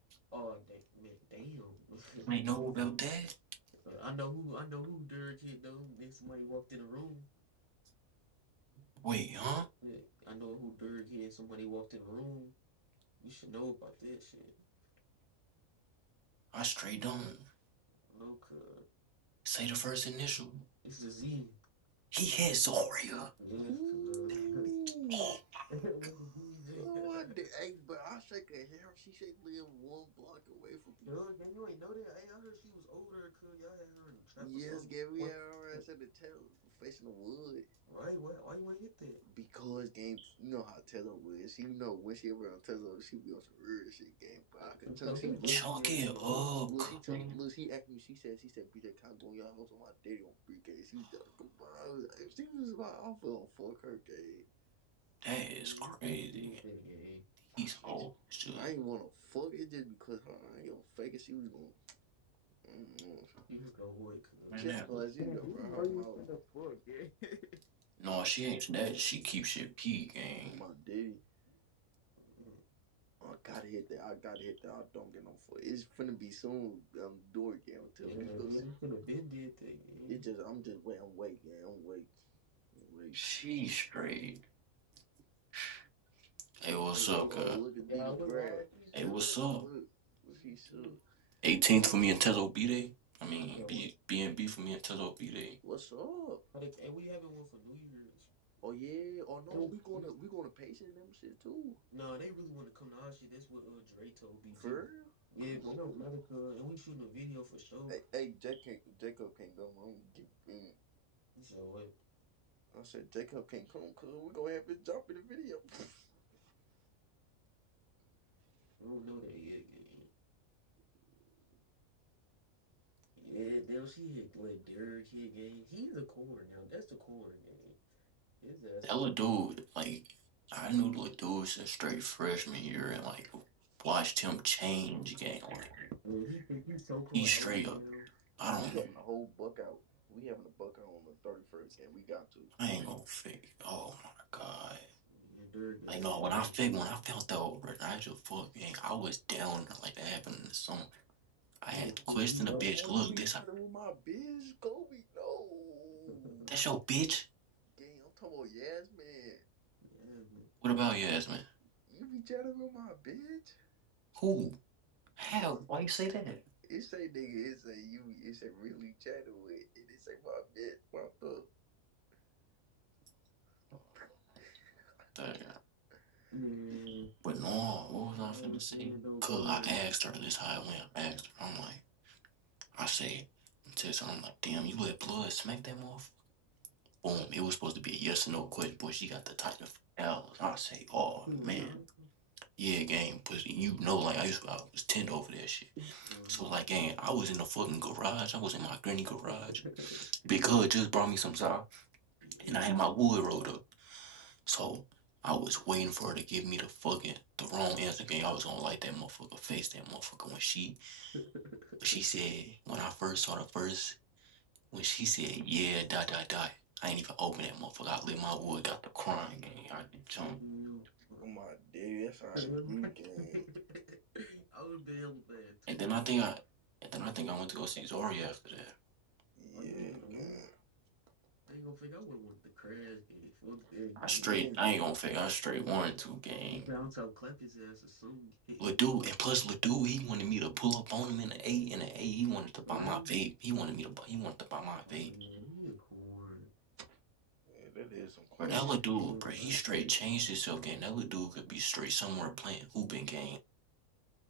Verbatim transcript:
Oh, they, they, damn. I know about that. I know who. I know who Derek hit though. If somebody walked in the room. Wait, huh? Yeah, I know who Derek hit. Somebody walked in the room. You should know about this shit. I straight don't. No, cuz. Say the first initial. It's a Z. He hit Zarya. Oh, I did, hey, but I shake her hair. She shake Liam one block away from me. Yo, man, you ain't know that. Hey, I heard she was older, cuz y'all had her in the trap. Yes, Gary, we had her ass at the tail facing the wood. Right, why, why you want to hit that? Because game, you know how Taylor was. She, you know, when she ever on Taylor, she be on some real shit game. But I can tell she chalk it up. Look, she told me, look, she asked me, she said, she said, B J, can I go in your house on my daddy on three K? She was like, she was like, I feel on fuck her game. That is crazy. He's old. I ain't want to fuck it just because her, I ain't gonna fake it. She was going to. You just go away. Just because you know, bro. No, she ain't that. She keeps shit P gang. My daddy. I gotta hit that. I gotta hit that. I don't get no fuck. It's finna be soon. Um, door game until we go. It's just. I'm just wait. I'm waiting. I'm waiting. Wait. She straight. Hey, what's up, cuz? Hey, what's up? eighteenth for me and Tezo B-Day. I mean, B and B for me and Tezo B-Day. What's up? Hey, we having one for New Year's. Oh, yeah. Oh, no, we going to we going to Patient and them shit, too. No, they really want to come to our shit. That's what uh, Dre told me. For real? Yeah, but no, and we shooting a video for sure. Hey, hey Jacob, Jacob can't go. I'm get in. So what? I said Jacob can't come because we going to have his jump in the video. I don't know that yet. Yeah, damn, she hit what Derek hit game. He's a corner now. That's the corner game. That little dude, like, I knew the little dude since straight freshman year and like watched him change game. Like, yeah, he's so cool. He's straight up. I don't know. A whole buck out. We having a buck out on the thirty-first game. We got to. I ain't gonna fake. Oh my god. Like, no, when I felt, when I felt that over Nigel fuck gang, I was down like that happened in the summer. I had to question the bitch. Look, this. I, my bitch, Kobe, no. That's your bitch. Gang, I'm talking about Yasmin. What about Yasmin? You be chatting with my bitch. Who? How? Why you say that? It say nigga. It say you. It say really chatting with. And it say my bitch. Popped up. Mm. But no, what was I finna say? Cause I asked her this how it went. I asked her, I'm like, I said, I'm like, damn, you let blood smack that motherfucker? Boom, it was supposed to be a yes or no question, but she got the type of L's. I say, oh man, yeah, gang, pussy, you know, like I used to, I was tender over that shit. So like, gang, I was in the fucking garage. I was in my granny garage. Because just brought me some sour, and I had my wood rolled up. So I was waiting for her to give me the fucking, the wrong answer game. I was gonna light that motherfucker, face that motherfucker when she, she said, when I first saw the first, when she said, yeah, dot, dot, dot, I ain't even open that motherfucker. I lit my wood, got the crying game. I did jump. Oh my dude, that's all right. I was damn bad. And then I think I, and then I think I went to go see Zarya after that. Yeah, man. I ain't gonna think I went with the crash game. I straight, I ain't gonna fake, I straight wanted to game. Lil dude, and plus Lil dude, he wanted me to pull up on him in the A, in the A, he wanted to buy my vape. He wanted me to buy, he wanted to buy my vape. Yeah, that is some bro, that Lil dude, bro, he straight changed himself game. That Lil dude could be straight somewhere playing hooping game.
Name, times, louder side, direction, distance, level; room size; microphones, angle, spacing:
voice 1, 0.3-2.8 3.8-7.3 9.4-9.5 9.8-12.5 13.2-14.5 18.1-18.8 20.8-21.6 23.4-24.7 25.7-27.3 31.1-34.9 35.2-35.3 35.7-35.8 37.9-39.2 44.6-47.3 55.6-57.2 57.5-57.6 63.5-64.6 72.4-72.6 78.0-80.2 86.9-87.6 87.9-89.4 90.3-91.0 91.7-91.9 93.4-93.9 96.5-98.3 99.5-100.1 101.9-104.8 105.3-107.9 111.3-111.9 118.8-120.0 123.2-127.7 128.4-128.8 136.0-138.1 145.1-146.5 151.7-153.0 156.1-156.5 160.0-160.5 176.3-177.1 178.2-179.7 191.3-192.1 196.0-196.5 199.6-200.0 202.2-202.7 211.1-211.8 220.2-221.2 222.3-222.9 223.2-223.4 223.7-226.3 229.5-230.4 231.5-234.4 236.5-238.8 242.7-243.1 244.9-246.5 248.4-248.7 248.9-249.6, right 1 dB, 25° right, 0.9 m, -45 dB
voice 2, 2.3-3.3 9.0-9.7 16.5-17.4 19.5-20.7 22.1-23.3 25.1-25.6 45.5-47.3 55.2-56.5 57.6-58.6 64.5-64.8 68.0-70.6 83.1-84.4 85.5-85.8 86.5-87.6 88.9-89.7 91.4-92.9 93.2-95.6 128.8-130.0 130.5-133.4 133.8-135.6 137.1-137.8 138.4-138.8 142.6-144.9 145.9-150.9 151.6-153.4 156.5-157.3 160.6-161.5 164.2-164.6 165.2-166.4 175.2-175.6 177.2-178.9 179.2-181.8 182.1-182.2 182.7-183.2 183.7-186.1 187.0-189.7 190.0-191.7 192.6-199.5 199.8-201.8 202.5-204.8 205.2-211.1 211.8-213.9 214.7-220.4 225.7-226.4 226.8-228.7 234.0-236.6 238.6-245.1 248.4-253.4, right 8 dB, 65° right, 0.9 m, -36 dB
voice 3, 23.6-25.4 26.7-31.1 34.4-37.7 39.2-45.6 46.7-54.4 57.5-58.0 58.5-61.7 62.7-63.3 64.5-66.2 68.1-68.5 70.4-71.2 73.2-78.6 80.1-82.1 82.8-83.2 87.3-88.6 89.5-89.8 90.2-91.2 95.6-96.4 98.6-101.8 104.5-105.1 105.5-106.1 107.9-110.7 112.7-116.1 119.0-119.1 134.6-134.7 135.2-136.0 136.3-136.4 137.9-138.1 138.6-139.8 140.1-142.9 150.7-150.9 152.5-156.6 157.8-159.4 161.9-163.6 165.3-165.5 166.7-171.5 173.9-175.4 175.9-176.3 176.7-177.0 180.6-180.7 182.9-183.0 184.0-184.1 211.0-211.2 215.2-215.6 218.5-218.6 221.2-223.4 229.4-230.5 234.1-234.6 245.2-245.3 246.8-247.0 247.5-248.8, right 10 dB, 90° right, 1.2 m, -45 dB
voice 4, 65.2-67.4, left 10 dB, 70° left, 0.9 m, -42 dB
3.0 x 2.3 x 2.3 m
omnidirectional pair, 1.5 m